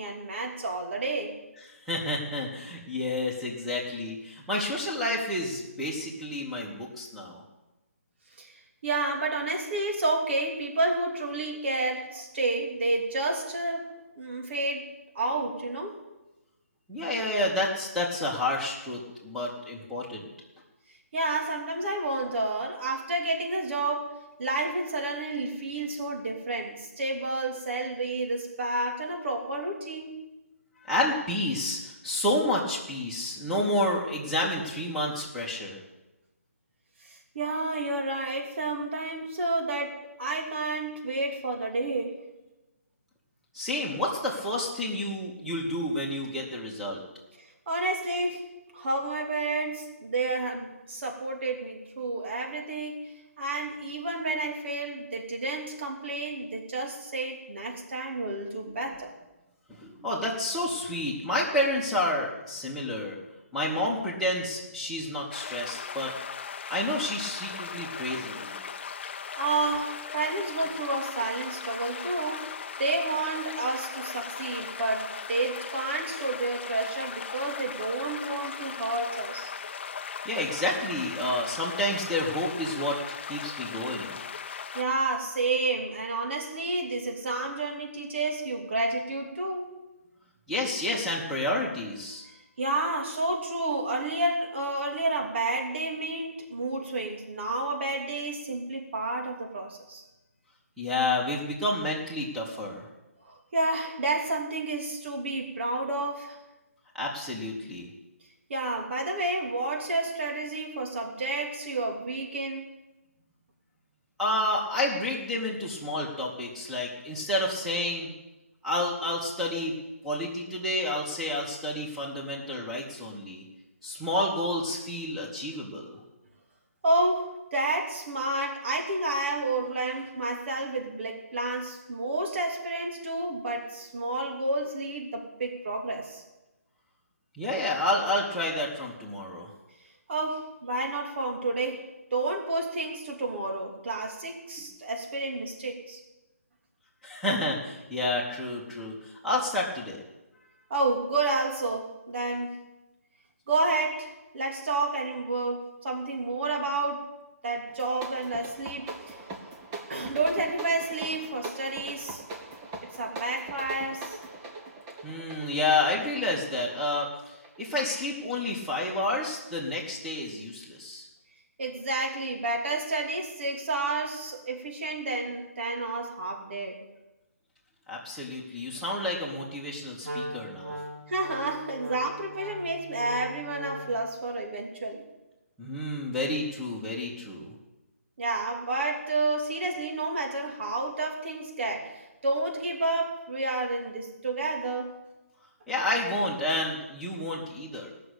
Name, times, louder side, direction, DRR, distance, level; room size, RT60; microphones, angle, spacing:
voice 1, 0.0-1.3 8.4-8.5 8.8-13.9 14.1-14.9 15.1-15.9 21.1-24.1 24.4-30.2 37.1-42.1 47.4-48.4 48.7-53.0 53.4-59.1 69.0-72.5 72.8-79.5 84.7-89.7 92.6-100.0 103.2-106.4 108.5-112.7 126.8-136.2 140.1-146.0 150.7-152.6 153.5-157.1 157.4-159.2 159.9-162.2 162.8-164.2 171.6-176.8 181.1-185.0 188.2-194.9, right 2 dB, 50° right, 1 dB, 2.9 m, -30 dB
voice 2, 1.8-7.4 16.9-20.2 30.8-35.8 43.5-47.0 58.7-58.8 59.7-63.2 63.5-66.1 66.7-68.7 80.2-84.1 90.5-92.3 100.8-102.9 106.9-107.9 114.2-118.1 118.6-119.7 120.0-123.4 123.8-126.0 137.3-139.5 144.6-144.7 147.0-150.0 165.0-171.1 177.9-180.8 185.6-187.5 195.7-197.9, left 1 dB, ahead, -4 dB, 2.2 m, -30 dB
sound 1, 65.3-84.8, left 6 dB, 50° left, 0.6 m, -38 dB
sound 2, 157.7-168.0, right 3 dB, 20° right, 1.4 m, -41 dB
Wind instrument woodwind instrument, 180.0-184.1, equal, 85° right, 2.8 m, -39 dB
17.0 x 6.7 x 8.6 m, 1.0 s
hypercardioid pair, 155°, 8 cm